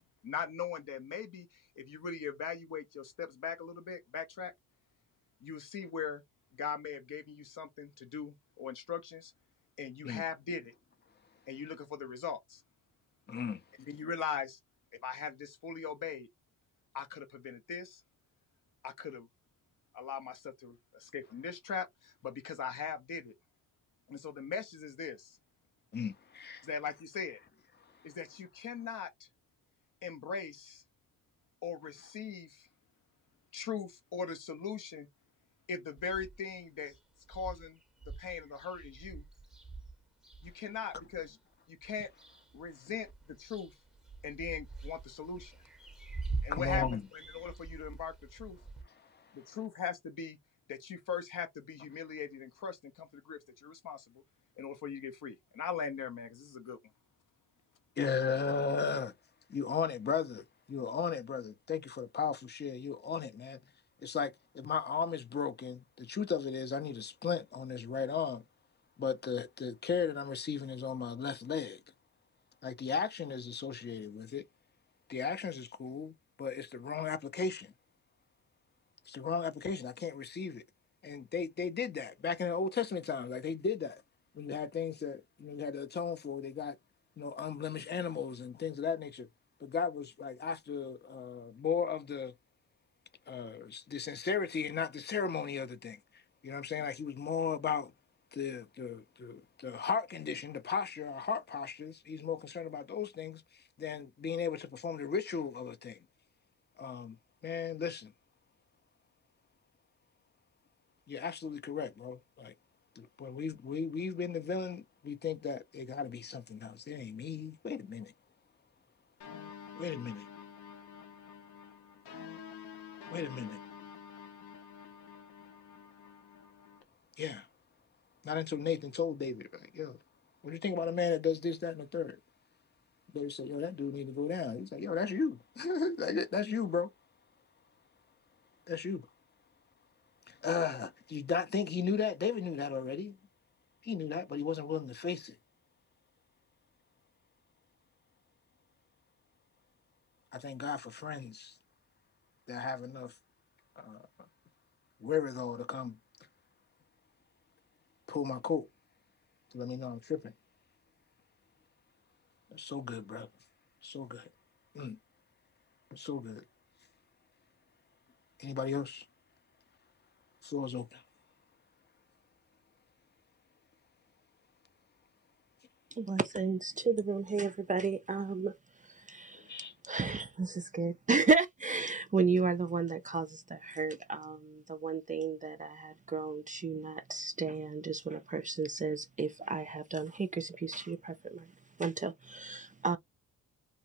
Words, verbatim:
not knowing that maybe if you really evaluate your steps back a little bit, backtrack, you'll see where God may have given you something to do or instructions, and you mm. half did it, and you're looking for the results. Mm. And then you realize, if I had this fully obeyed, I could have prevented this. I could have allowed myself to escape from this trap, but because I half did it. And so the message is this, mm. is that, like you said, is that you cannot embrace or receive truth or the solution if the very thing that's causing the pain and the hurt is you. You cannot, because you can't resent the truth and then want the solution. And what happens when, in order for you to embark the truth, the truth has to be that you first have to be humiliated and crushed and come to the grips that you're responsible in order for you to get free. And I'll land there, man, because this is a good one. Yeah, you on it, brother. You're on it, brother. Thank you for the powerful share. You're on it, man. It's like if my arm is broken, the truth of it is I need a splint on this right arm, but the, the care that I'm receiving is on my left leg. Like the action is associated with it. The actions is cool, but it's the wrong application. It's the wrong application. I can't receive it. And they, they did that back in the Old Testament times. Like they did that. When you had things that you know you had to atone for, they got you know unblemished animals and things of that nature. But God was like after uh, more of the uh, the sincerity and not the ceremony of the thing. You know what I'm saying? Like he was more about the the the, the heart condition, the posture, our heart postures. He's more concerned about those things than being able to perform the ritual of a thing. Um, man, listen. You're absolutely correct, bro. Like when we've we we've been the villain, we think that it got to be something else. It ain't me. Wait a minute. Wait a minute. Wait a minute. Yeah. Not until Nathan told David, like, yo, what do you think about a man that does this, that, and the third? David said, yo, that dude need to go down. He's like, yo, that's you. That's you, bro. That's you. Uh, do you not think he knew that? David knew that already. He knew that, but he wasn't willing to face it. I thank God for friends that have enough uh, wherewithal to come pull my coat to let me know I'm tripping. That's so good, bro. So good. Mm. So good. Anybody else? Floor is open. Blessings to the room. Hey, everybody. Um, this is good. When you are the one that causes the hurt, um, the one thing that I had grown to not stand is when a person says, if I have done, hey, grace and peace to your prophet, Montel. Um,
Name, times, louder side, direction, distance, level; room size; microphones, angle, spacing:
voice 1, 0.2-4.5 5.4-6.2 6.6-9.3 9.8-10.7 11.5-12.6 13.9-14.6 15.0-16.3 16.9-18.0 18.8-19.3 19.9-23.3 24.1-25.4 26.6-27.4 28.0-29.3 30.0-30.8 31.6-32.7 33.5-35.1 35.7-37.0 37.3-37.8 38.2-39.2 40.4-41.4 41.7-42.1 42.5-43.7 44.2-45.6 46.4-46.8 47.1-48.6 49.3-50.4 50.7-54.2 54.6-56.8, left 7 dB, 55° left, 0.9 m, -40 dB
voice 2, 13.3-13.6 25.9-26.7 46.5-47.0 58.0-59.1 59.5-63.6 64.0-68.4 69.0-71.8 72.6-74.4 75.1-76.1 76.4-77.7 79.1-80.6 81.0-84.0 84.3-86.8 87.2-89.3 89.6-92.3 93.3-96.0 96.4-97.9 98.3-106.0 106.8-107.2 107.4-108.1 111.1-112.5 113.0-118.1 119.7-120.3 123.1-123.6 127.2-127.5 128.2-130.0 130.4-132.2 133.1-136.9 138.7-139.1 140.3-143.2 143.8-145.4 150.3-151.5 152.5-153.1 153.8-154.1 155.0-156.0 158.1-158.7 159.5-160.3 162.5-163.3 163.8-164.3 164.7-165.0 165.9-166.4 168.4-169.0 170.4-171.0 179.3-179.7, left 6 dB, 25° left, 0.6 m, -36 dB
sound 1, 36.0-36.6 36.9-37.0 37.2-41.3 41.8-42.7 43.0-48.8, right 3 dB, ahead, 0.9 m, -43 dB
sound 2, 119.2-126.8, left 7 dB, 75° left, 0.8 m, -49 dB
voice 3, 175.9-178.6 178.8-191.5 191.8-193.0, right 4 dB, 20° right, 0.4 m, -33 dB
2.7 x 2.5 x 2.9 m
supercardioid pair, 55°, 37 cm